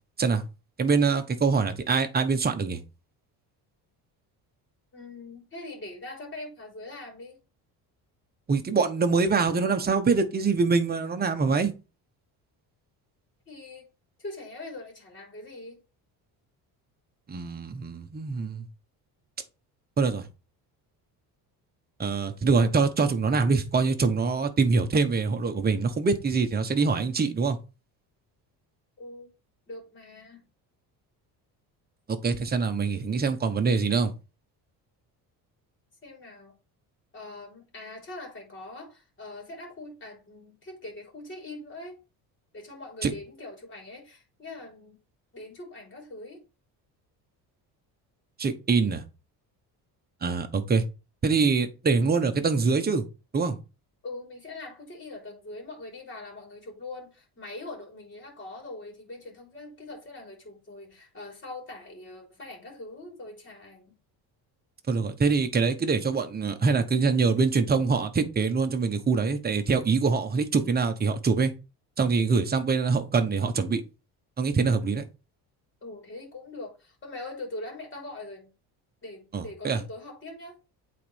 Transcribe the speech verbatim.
Xem nào, cái bên ờ, cái câu hỏi này thì ai ai biên soạn được nhỉ? Ừm, thế thì để ra cho các em khóa dưới làm đi. Ui, cái bọn nó mới vào thì nó làm sao biết được cái gì về mình mà nó làm hả mày? Thì chứ chả nhẽ bây giờ lại chả làm cái gì. Ừm, Thôi được rồi. Ờ, thì được rồi, cho cho chúng nó làm đi, coi như chúng nó tìm hiểu thêm về hội đội của mình, nó không biết cái gì thì nó sẽ đi hỏi anh chị đúng không? Ừ, được mà. Ok, thế xem nào, mình nghĩ xem còn vấn đề gì nữa không? Xem nào. Ờ, à chắc là phải có uh, set up khu à, thiết kế cái khu check in nữa ấy, để cho mọi người Check đến kiểu chụp ảnh ấy, nghĩa là đến chụp ảnh các thứ ấy. check in à? À ok. Thế thì để luôn ở cái tầng dưới chứ, đúng không? Ừ, mình sẽ làm khu check in ở tầng dưới, mọi người đi vào là mọi người chụp luôn. Máy của đội mình thì đã có rồi, thì bên truyền thông sẽ- kỹ thuật sẽ là người chụp rồi, ờ, sau tải ờ, file ảnh các thứ rồi trả ảnh. Thôi được rồi, thế thì cái đấy cứ để cho bọn ờ, hay là cứ nhờ bên truyền thông họ thiết kế luôn cho mình cái khu đấy, tại theo ý của họ, họ thích chụp thế nào thì họ chụp ấy, xong thì gửi sang bên hậu cần để họ chuẩn bị. Tôi nghĩ thế là hợp lý đấy. Ừ, thế thì cũng được. Ôi mày ơi, từ từ đã, mẹ tao gọi rồi, để Ờ, để có thế à? gì tối họp tiếp nhá.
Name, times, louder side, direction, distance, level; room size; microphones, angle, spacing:
voice 1, 0.8-2.8 8.5-11.7 17.3-18.7 20.0-20.2 22.0-27.6 32.1-34.1 43.0-43.1 48.4-49.0 50.2-50.8 51.2-53.0 53.3-53.6 64.9-71.5 72.0-73.8 74.4-75.0 79.3-79.8, right 4 dB, 25° right, 1.1 m, -24 dB
voice 2, 4.9-7.4 13.5-13.9 14.2-15.8 29.0-29.3 29.7-30.4 36.0-36.5 37.1-42.0 42.5-45.0 45.3-46.4 54.0-63.9 75.8-78.5 79.0-80.6, left 2 dB, 30° left, 4.0 m, -42 dB
8.4 x 4.3 x 3.4 m
cardioid pair, 115°, 38 cm